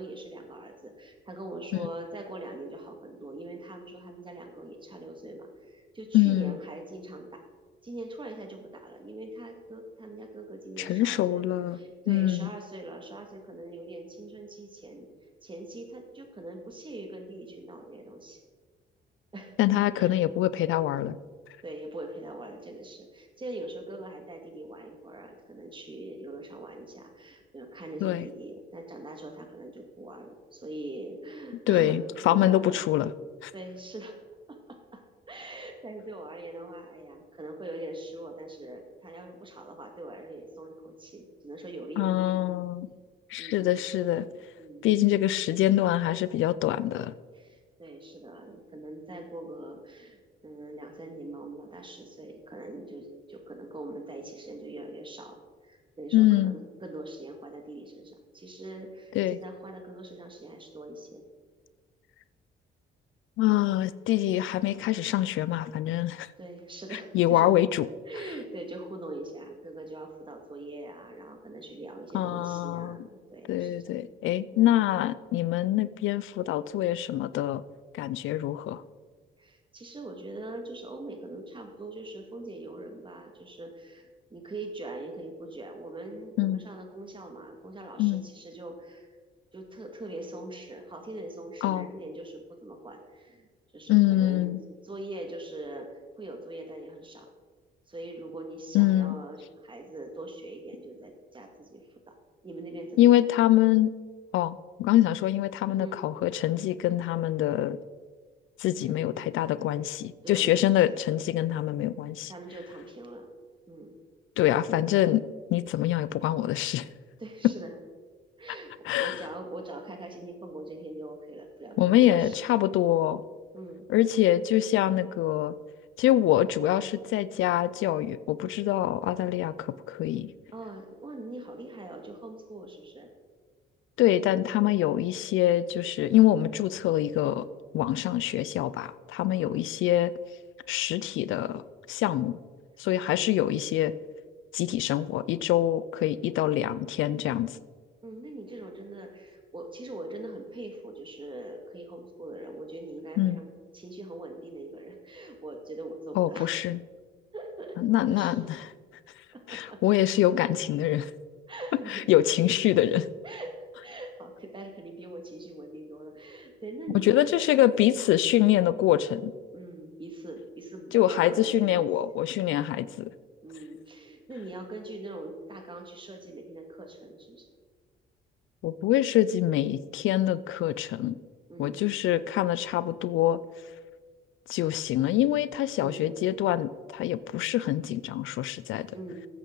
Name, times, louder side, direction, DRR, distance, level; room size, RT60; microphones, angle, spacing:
voice 1, 0.0-7.5 7.8-11.5 11.7-15.1 15.4-18.4 19.3-19.6 19.9-20.2 21.6-32.8 33.5-34.2 34.5-42.4 43.4-43.8 44.6-44.9 47.3-61.2 65.9-66.0 66.4-67.5 68.1-73.9 74.5-74.8 79.4-89.1 89.5-93.5 93.7-94.5 94.8-97.3 97.9-102.2 102.4-103.2 105.8-106.0 108.8-109.1 110.2-110.8 112.3-113.3 113.7-114.0 117.2-117.7 118.4-122.4 123.5-123.9 130.5-133.1 139.3-139.6 146.2-146.5 148.0-156.6 157.3-157.8 158.1-158.5 159.3-159.8 161.5-162.1 163.2-167.6 168.2-168.3 169.5-171.9 173.4-177.5 181.5-181.8 185.8-186.1 188.9-189.3, right 2 dB, 25° right, 4 dB, 2.0 m, -42 dB
voice 2, 6.1-6.6 10.8-11.8 12.1-12.5 19.6-21.2 28.0-28.2 31.7-33.1 33.4-33.5 42.0-42.9 43.3-44.3 44.8-47.1 56.1-56.6 59.1-59.4 63.4-66.3 66.9-67.9 72.1-73.0 73.5-77.6 77.9-78.8 86.4-86.6 88.0-88.2 91.6-91.9 93.9-94.6 98.7-99.2 103.0-103.9 104.3-107.8 108.6-112.3 114.4-115.2 115.5-116.9 118.9-119.2 121.8-123.2 123.9-125.5 126.0-130.3 134.0-137.5 137.7-140.1 140.7-141.6 141.9-142.3 142.8-143.9 144.5-147.6 153.2-153.4 156.2-156.8 157.8-158.7 159.5-161.1 161.9-163.1 166.9-169.3 170.9-173.1 178.6-181.2 181.6-183.4 184.5-188.9, left 13 dB, 80° left, 17 dB, 0.4 m, -25 dB
15.0 x 8.2 x 3.9 m, 1.5 s
cardioid pair, 90°, 20 cm